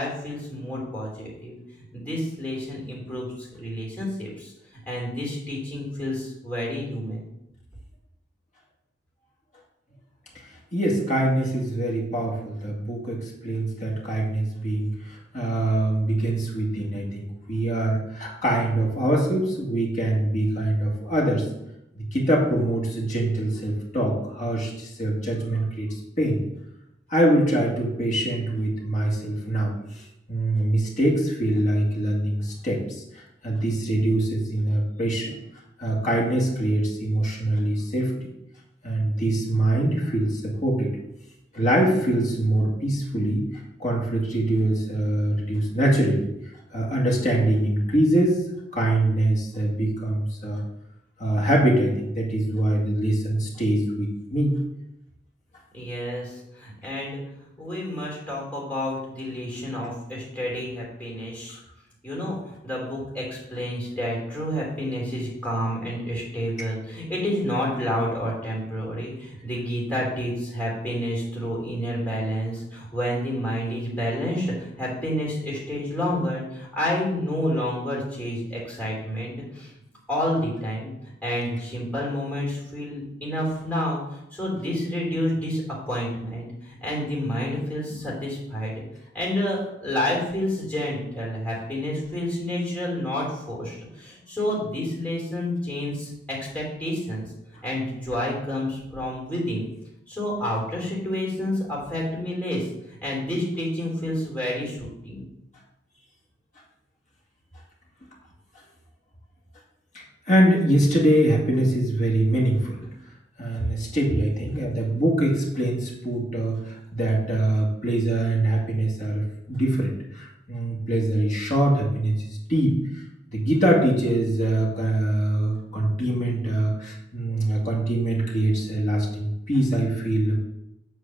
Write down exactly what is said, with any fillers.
life feels more positive. This lesson improves relationships, and this teaching feels very human. Yes, kindness is very powerful. The book explains that kindness being uh, begins within. I think we are kind of ourselves, we can be kind of others. The Gita promotes gentle self-talk. Harsh self-judgment creates pain. I will try to patient with myself now. Mm, mistakes feel like learning steps. Uh, this reduces inner pressure. Uh, kindness creates emotionally safety, and this mind feels supported. Life feels more peacefully. Conflict reduce, uh, reduce naturally. Uh, understanding increases. Kindness uh, becomes a, a habit. I think that is why the lesson stays with me. Yes, and we must talk about the lesson of steady happiness. You know, the book explains that true happiness is calm and stable. It is not loud or temporary. The Gita teaches happiness through inner balance. When the mind is balanced, happiness stays longer. I no longer chase excitement all the time, and simple moments feel enough now. So this reduces disappointment, and the mind feels satisfied, and uh, life feels gentle. Happiness feels natural, not forced. So this lesson changes expectations, and joy comes from within. So outer situations affect me less, and this teaching feels very soothing. And yesterday, happiness is very meaningful and stable, I think. And the book explains put uh, that uh, pleasure and happiness are different. Mm, pleasure is short, happiness is deep. The Gita teaches uh, uh, contentment. Uh, mm, uh, contentment creates a lasting peace. I feel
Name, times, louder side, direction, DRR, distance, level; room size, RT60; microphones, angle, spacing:
voice 1, 0.0-4.5 4.9-7.3 55.7-61.6 62.0-79.8 80.1-80.9 81.2-88.7 89.1-97.3 97.6-99.7 100.1-104.8 105.0-105.2, left 1 dB, 10° left, -5 dB, 3.4 m, -29 dB
voice 2, 10.3-21.4 21.9-26.4 27.1-30.0 30.3-35.3 35.8-38.3 38.8-40.9 41.5-46.3 46.7-48.4 48.7-50.6 51.2-54.6 109.9-112.9 113.4-122.7 123.3-130.4, right 1 dB, 40° left, -2 dB, 2.2 m, -24 dB
8.0 x 4.5 x 7.0 m, 0.84 s
head